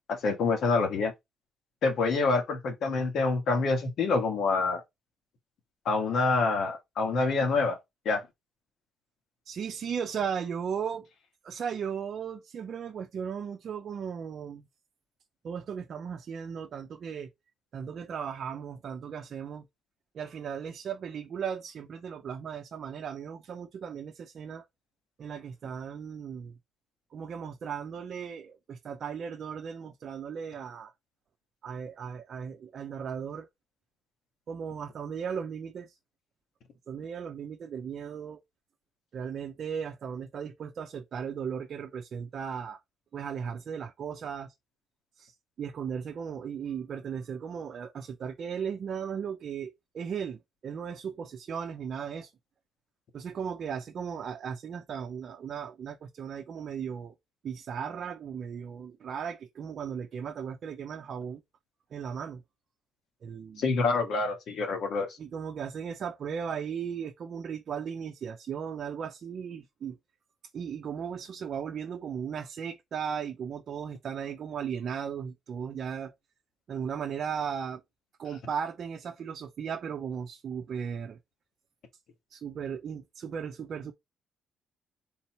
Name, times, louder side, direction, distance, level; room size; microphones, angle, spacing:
voice 1, 0.1-1.1 1.8-4.8 5.8-7.8 8.0-8.3 63.6-65.1, left 3 dB, 70° left, 1.4 m, -26 dB
voice 2, 9.5-11.1 11.4-14.7 15.4-17.3 17.7-19.7 20.1-24.6 25.2-26.5 27.1-30.9 31.6-33.5 34.5-35.9 36.9-38.4 39.1-42.8 43.1-44.5 45.2-52.3 53.1-57.1 57.4-61.4 61.9-62.4 63.2-63.6 65.2-70.0 70.5-76.1 76.7-77.8 78.2-81.2 82.3-83.9, right 7 dB, 55° right, 0.6 m, -36 dB
3.9 x 2.9 x 4.3 m
cardioid pair, 90°, 0 cm